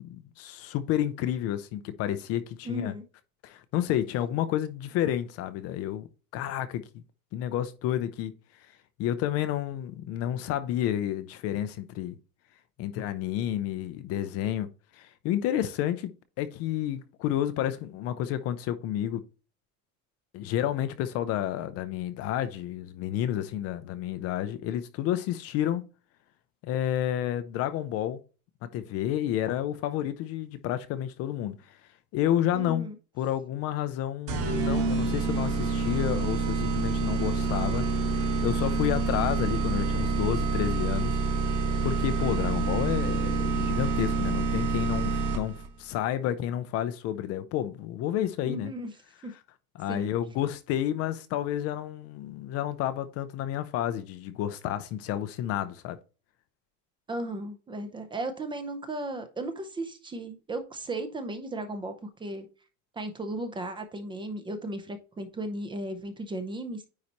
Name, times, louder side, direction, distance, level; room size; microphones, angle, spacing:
voice 1, 0.0-2.9 3.4-6.1 6.3-7.0 7.3-8.3 8.6-8.7 9.0-12.2 12.8-16.1 16.4-19.3 20.3-25.8 26.6-28.2 28.7-31.8 32.1-32.9 33.2-41.2 41.8-48.7 49.8-56.0, left 11 dB, 40° left, 0.5 m, -30 dB
voice 2, 2.6-3.0 32.5-32.9 48.4-48.9 49.2-49.3 49.9-50.1 57.1-62.5 63.0-66.9, right 1 dB, 10° right, 0.6 m, -35 dB
sound 1, 34.3-45.7, right 4 dB, 35° right, 1.6 m, -27 dB
9.5 x 4.1 x 3.0 m
cardioid pair, 175°, 40 cm